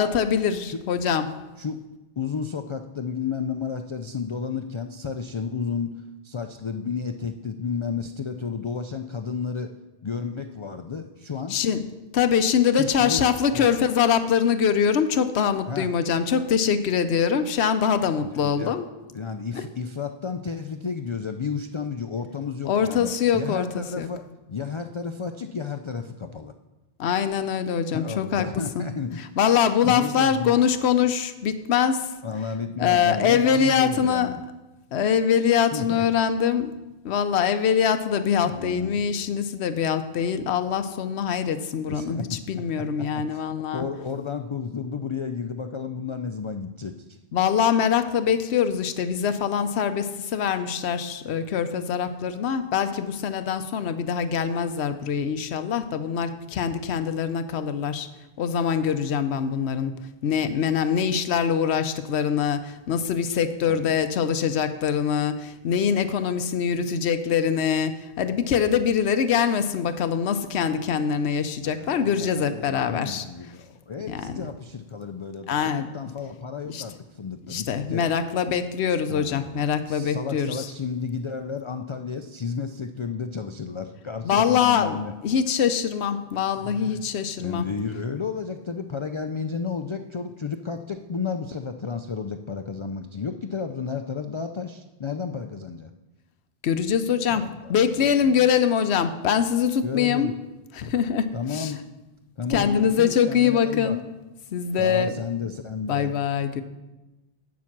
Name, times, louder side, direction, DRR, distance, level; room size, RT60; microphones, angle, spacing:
voice 1, 0.0-1.3 11.5-11.8 12.1-18.9 19.5-19.6 22.7-24.1 27.0-28.5 28.7-28.9 29.2-32.1 32.8-34.3 34.9-36.7 37.0-43.9 47.3-58.1 58.4-73.3 74.1-74.5 75.5-75.9 76.7-76.8 77.5-80.7 84.2-87.7 96.6-100.4 100.7-101.7 102.5-104.0 104.5-105.2 105.9-106.6, left 7 dB, 90° left, 11 dB, 0.9 m, -23 dB
voice 2, 2.2-6.0 6.2-9.7 10.0-11.6 12.8-13.7 15.7-15.9 18.2-18.8 19.1-26.5 27.9-29.3 29.8-30.5 32.2-34.4 35.7-36.0 38.5-39.1 41.8-42.2 43.1-43.4 43.7-46.9 63.7-63.8 71.6-78.1 79.1-85.1 86.6-87.0 87.4-95.9 97.3-98.5 99.8-100.3 101.3-101.8 102.4-104.0 104.8-106.1, left 5 dB, 50° left, 7 dB, 0.3 m, -32 dB
8.4 x 7.2 x 5.9 m, 1.1 s
omnidirectional pair, 1.1 m